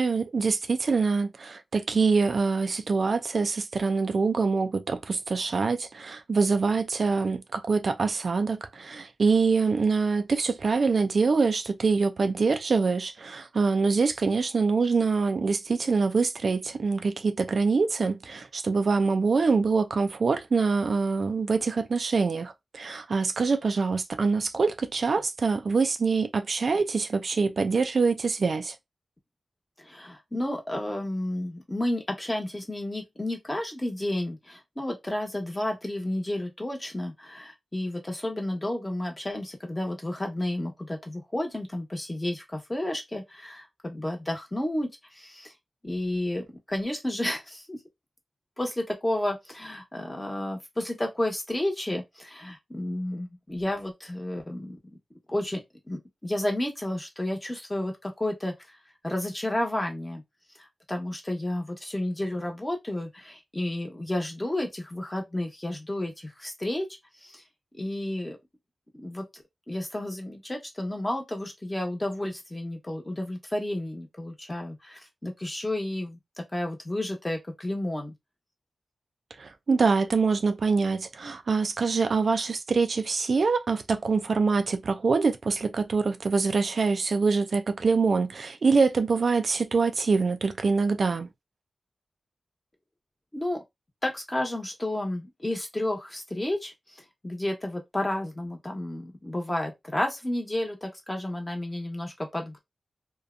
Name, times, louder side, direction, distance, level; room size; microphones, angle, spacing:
voice 1, 0.0-28.7 79.4-91.3, right 4 dB, 70° right, 0.3 m, -25 dB
voice 2, 29.8-45.5 45.8-47.8 48.6-54.8 55.3-55.6 55.9-58.5 59.0-60.2 60.6-66.9 67.2-67.4 67.7-68.4 69.0-76.2 76.5-78.1 93.3-93.6 94.0-102.6, left 1 dB, 20° left, 1.0 m, -31 dB
2.7 x 2.2 x 2.4 m
cardioid pair, 50°, 0 cm